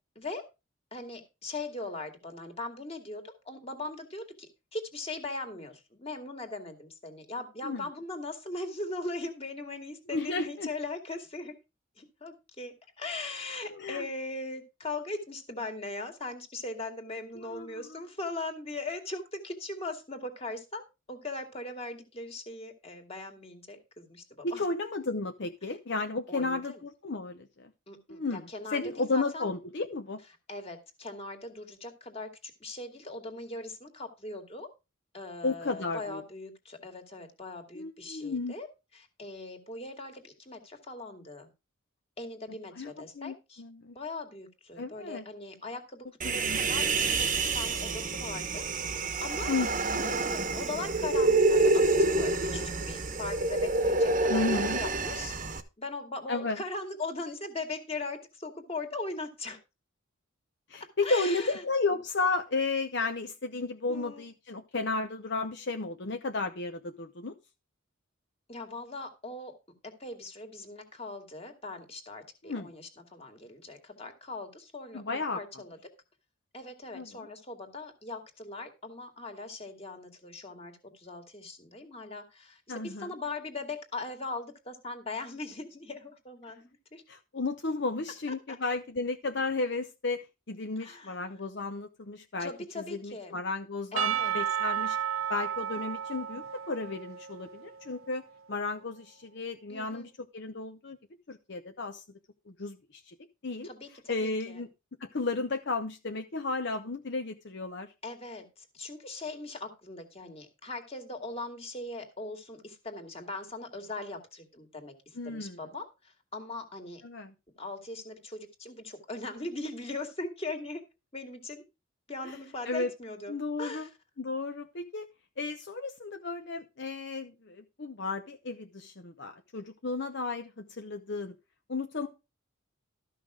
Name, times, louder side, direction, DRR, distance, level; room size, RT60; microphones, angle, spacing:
voice 1, 0.2-0.5 0.9-4.3 4.7-11.6 12.0-20.8 21.1-24.6 25.6-25.7 26.3-26.8 27.9-29.5 30.5-34.7 35.1-38.7 38.9-41.5 42.2-43.6 43.9-48.6 49.2-49.5 50.0-54.4 54.7-55.3 55.8-59.6 61.0-61.7 63.9-64.3 68.5-69.6 69.8-75.8 76.5-86.6 86.9-87.0 88.5-88.6 90.8-91.2 92.4-93.3 93.9-94.3 99.7-100.1 103.6-104.6 108.0-114.9 115.2-115.9 116.3-117.0 117.6-120.8 121.1-121.6 122.1-123.9, left 2 dB, 30° left, 5 dB, 2.1 m, -40 dB
voice 2, 10.1-10.7 13.7-14.0 17.4-18.0 24.4-27.7 28.1-30.2 35.4-36.2 37.7-38.5 42.8-43.9 44.8-45.3 46.2-46.6 49.5-50.0 54.3-54.8 56.3-56.6 60.7-67.3 72.4-72.7 74.9-75.4 76.9-77.3 82.7-83.1 87.1-92.5 92.8-95.0 95.3-98.2 98.5-101.0 101.3-102.0 102.5-103.1 103.4-103.7 104.1-104.7 105.0-107.9 115.2-115.6 117.0-117.3 122.2-122.3 122.7-122.9 123.3-123.9 124.2-125.1 125.4-131.3 131.7-132.1, left 3 dB, 55° left, 6 dB, 0.8 m, -33 dB
Human voice, 46.2-55.6, right 3 dB, 40° right, 1.1 m, -27 dB
Percussion / Church bell, 94.0-98.3, right 9 dB, 80° right, 0.6 m, -33 dB
13.0 x 5.9 x 4.9 m, 0.28 s
head